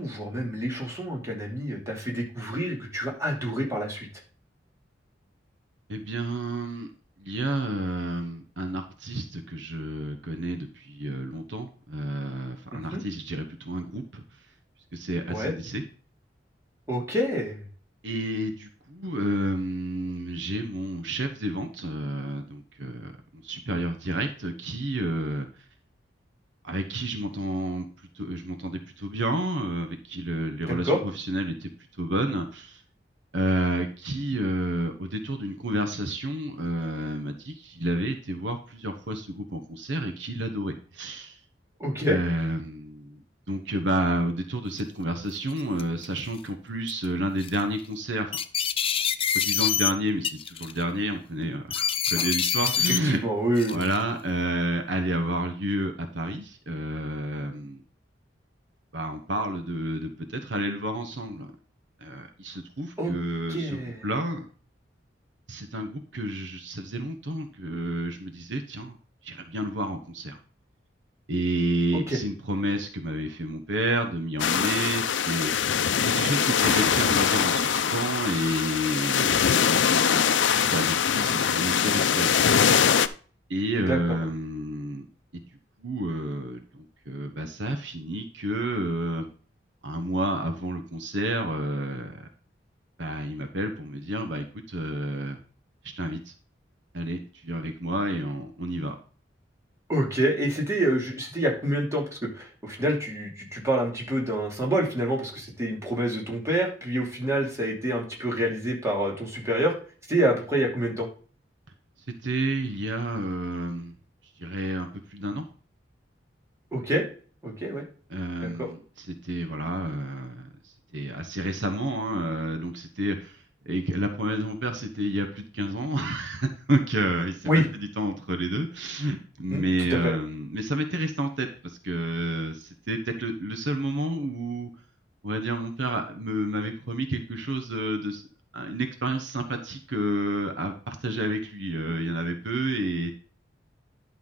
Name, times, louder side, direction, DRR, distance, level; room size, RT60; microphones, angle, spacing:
voice 1, 0.0-4.1 12.9-13.0 15.3-15.5 16.9-17.6 30.7-31.0 41.8-42.2 52.2-52.3 52.9-53.8 63.0-63.1 63.5-64.0 71.9-72.2 83.8-84.2 99.9-102.0 102.3-109.7 110.1-111.1 116.7-117.0 117.4-117.8 118.4-118.7 127.4-127.6 129.5-129.6 129.9-130.1, right 1 dB, 15° right, -2 dB, 2.8 m, -27 dB
voice 2, 5.9-6.9 7.2-14.2 14.9-15.8 18.0-25.5 26.6-27.9 28.1-31.7 32.0-32.8 33.3-41.4 42.1-43.2 43.5-48.3 49.3-53.2 53.7-57.8 58.9-61.5 62.0-64.5 65.5-69.0 69.2-70.4 71.3-75.7 76.0-79.5 79.9-80.3 80.5-82.7 83.5-85.1 85.3-85.4 85.8-86.6 87.1-89.3 89.8-92.3 93.0-95.4 96.0-96.3 96.9-98.9 112.2-113.9 114.4-115.5 118.1-134.7 135.2-138.2 138.5-143.1, right 1 dB, 75° right, 6 dB, 1.2 m, -30 dB
sound 1, 44.8-44.9 45.5-46.0 46.9-47.0 47.4-47.6 48.3-49.9 50.2-50.8 51.7-53.0 53.6-54.0, left 8 dB, 30° left, 0.5 m, -26 dB
sound 2, 74.4-83.1, left 7 dB, 80° left, 0.6 m, -23 dB
11.0 x 5.7 x 3.9 m, 0.40 s
head